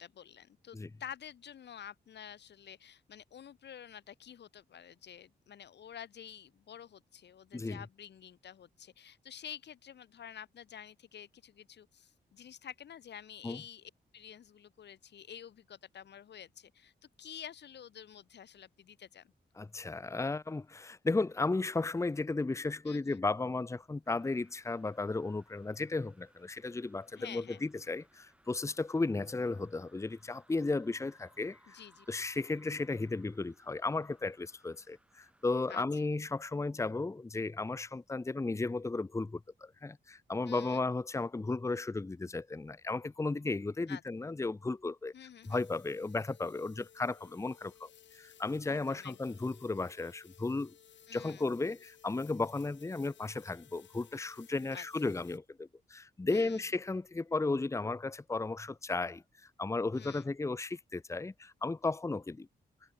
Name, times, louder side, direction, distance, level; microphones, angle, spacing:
voice 1, 0.0-16.9 17.2-19.3 22.9-23.2 27.2-27.6 31.7-32.1 35.7-35.8 40.5-40.8 43.9-44.0 45.1-45.6 48.6-49.4 51.1-51.4 54.7-55.1 56.3-56.7 59.9-60.3, left 9 dB, 70° left, 1.5 m, -49 dB
voice 2, 19.6-31.8 32.1-45.1 45.4-50.7 51.1-59.2 59.6-62.5, left 3 dB, 15° left, 0.9 m, -34 dB
sound 1, 24.0-35.9, right 1 dB, 5° right, 6.8 m, -67 dB
sound 2, 45.4-55.4, left 9 dB, 85° left, 4.0 m, -60 dB
wide cardioid pair, 130°, 18 cm